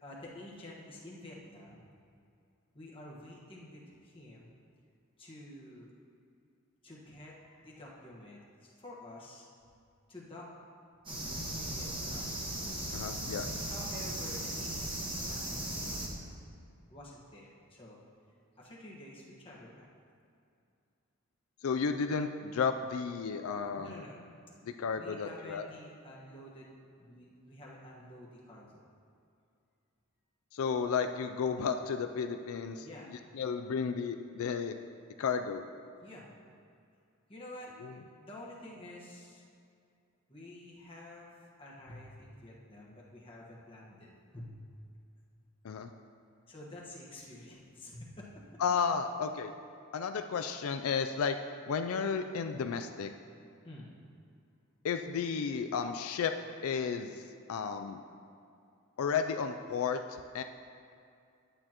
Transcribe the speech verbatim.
uh, the agent is in Vietnam. We are waiting with him to to get the documents for us to dock. Uh, yeah. However, he wasn't there. So after three days, we traveled back. So you didn't drop the No, no, um no. the cargo We that you had. already unloaded. We, we have unloaded the cargo. So like you go back to the Philippines, Yeah, you still bring the the, the cargo. yeah. You know what? Mm. The only thing is we have arrived in Vietnam, but we haven't landed. Uh-huh. So that's the experience. Ah, okay. Another question is like when you're in domestic, Hmm. if the um ship is um already on port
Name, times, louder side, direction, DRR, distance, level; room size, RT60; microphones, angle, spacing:
voice 1, 0.0-1.9 2.7-4.5 5.2-5.9 6.8-9.5 10.1-10.4 11.6-12.3 13.7-14.9 15.3-16.0 16.9-18.0 18.6-19.9 23.8-24.2 25.0-26.7 27.0-28.8 32.8-33.1 36.0-36.3 37.3-37.7 38.2-39.4 40.3-44.5 46.5-48.3 53.6-53.9, left 1 dB, 25° left, -4 dB, 1.3 m, -49 dB
sound 1, 11.1-16.1, right 1 dB, 25° right, 1.4 m, -37 dB
voice 2, 12.9-13.5 21.6-24.0 24.6-25.7 30.5-32.9 33.3-34.7 35.2-35.6 37.8-37.9 45.6-45.9 48.6-49.5 49.9-51.4 51.7-53.1 54.8-56.3 56.6-57.1 57.5-58.0 59.0-60.4, left 6 dB, 80° left, 7 dB, 0.4 m, -33 dB
11.0 x 8.7 x 3.0 m, 2.4 s
head